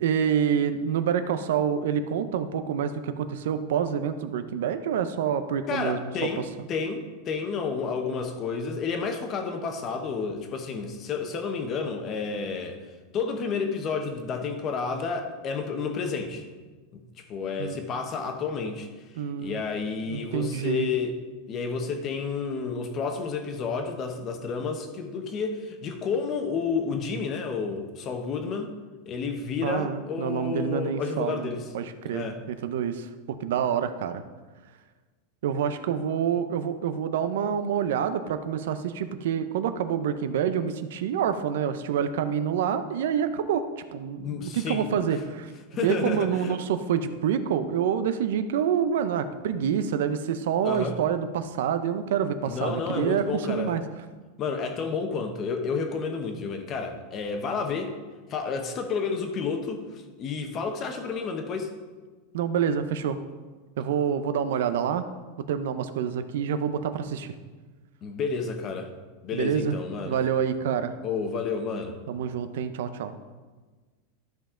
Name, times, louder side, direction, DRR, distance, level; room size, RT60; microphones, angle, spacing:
voice 1, 0.0-6.0 17.6-17.8 19.2-19.6 20.1-20.9 29.6-34.2 35.4-45.5 45.8-53.8 62.3-63.2 63.8-65.0 65.4-67.3 69.3-69.8 70.0-70.9 72.1-73.1, right 8 dB, 75° right, 10 dB, 0.6 m, -27 dB
voice 2, 5.7-12.8 13.1-16.4 16.9-17.0 17.3-18.9 19.4-21.1 21.5-28.7 29.1-31.7 32.1-32.4 44.2-44.8 45.7-46.6 50.6-51.0 52.4-53.8 54.4-57.9 58.3-61.7 68.0-68.9 69.2-70.2 71.0-72.0, left 5 dB, 25° left, 5 dB, 0.9 m, -30 dB
12.5 x 5.2 x 3.8 m, 1.4 s
supercardioid pair, 165°, 0 cm